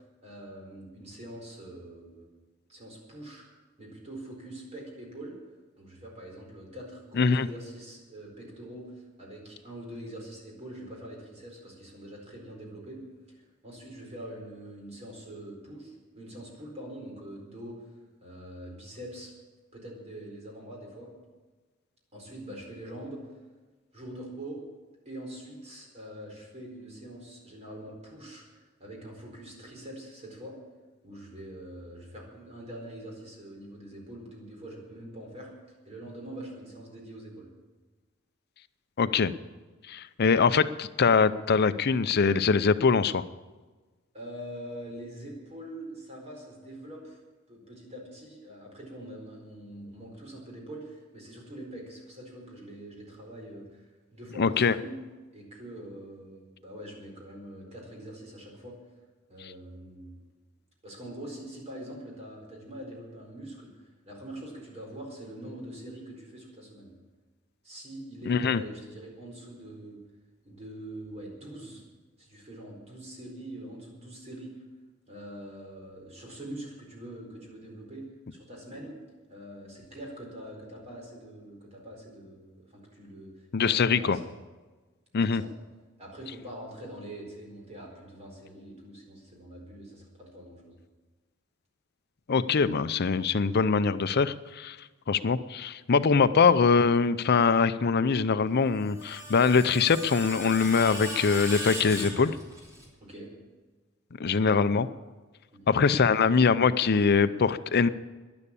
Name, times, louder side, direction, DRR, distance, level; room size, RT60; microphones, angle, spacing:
voice 1, 0.2-2.3 2.7-3.5 3.8-5.4 5.8-13.0 13.3-17.8 18.2-19.3 19.7-21.1 22.1-23.2 23.9-24.6 25.0-30.6 31.0-35.5 35.8-37.5 44.1-47.2 47.5-54.9 55.3-58.8 59.3-60.2 60.8-66.9 67.6-70.0 70.4-71.8 72.2-74.6 75.1-78.0 78.3-78.9 79.3-84.3 85.3-85.5 86.0-90.7 103.0-103.3 105.5-105.7, right 1 dB, 35° right, -1 dB, 4.4 m, -44 dB
voice 2, 7.2-7.5 39.0-39.3 39.9-43.2 54.4-54.7 68.3-68.6 83.5-84.2 85.1-85.4 92.3-94.8 95.1-102.4 104.2-104.9 105.7-107.9, left 5 dB, 50° left, 14 dB, 0.6 m, -23 dB
Screech, 98.6-102.9, equal, 15° right, 3.8 m, -38 dB
12.0 x 11.0 x 8.5 m, 1.3 s
head